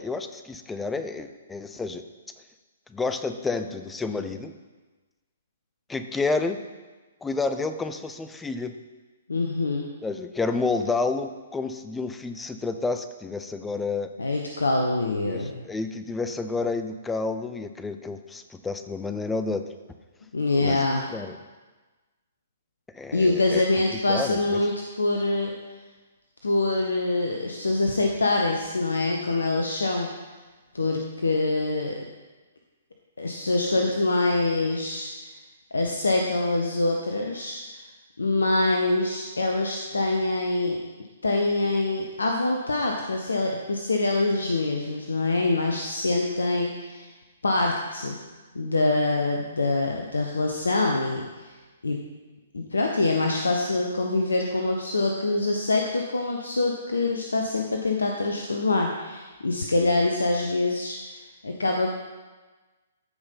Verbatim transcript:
eu acho que se calhar é, é, seja, que gosta tanto do seu marido que quer cuidar dele como se fosse um filho. Uhum. Ou seja, quer moldá-lo como se de um filho se tratasse, que tivesse agora a educá-lo e... que tivesse agora a educá-lo e a querer que ele se portasse de uma maneira ou de outra. Yeah. Mas, claro, é, e o casamento é passa muito por, por as pessoas aceitarem-se, não é? Como elas são, porque as pessoas quanto mais aceitam as outras, mais elas têm, têm à vontade para ser, para ser elas mesmas, não é? E mais se sentem parte da, da, da relação e, e, e pronto, e é mais fácil conviver com uma pessoa que nos aceita do que com uma pessoa que nos está sempre a tentar transformar. E se calhar isso às vezes acaba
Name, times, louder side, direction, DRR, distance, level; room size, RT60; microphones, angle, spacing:
voice 1, 0.0-2.0 2.9-4.5 5.9-6.6 7.2-8.7 10.0-14.1 15.2-19.6 20.6-20.8 21.1-21.4 22.9-23.6 24.1-24.6, left 3 dB, 10° left, 8 dB, 0.6 m, -30 dB
voice 2, 9.3-9.9 14.2-15.6 20.3-21.1 23.1-25.5 26.4-30.1 30.7-32.0 33.2-35.1 35.7-37.6 38.2-40.8 41.2-47.1 47.4-48.2 48.5-51.5 51.8-52.0 52.5-61.0 61.4-61.9, left 2 dB, 70° left, 2 dB, 1.1 m, -25 dB
14.5 x 5.5 x 5.6 m, 1.3 s
figure-of-eight pair, 120°, 0 cm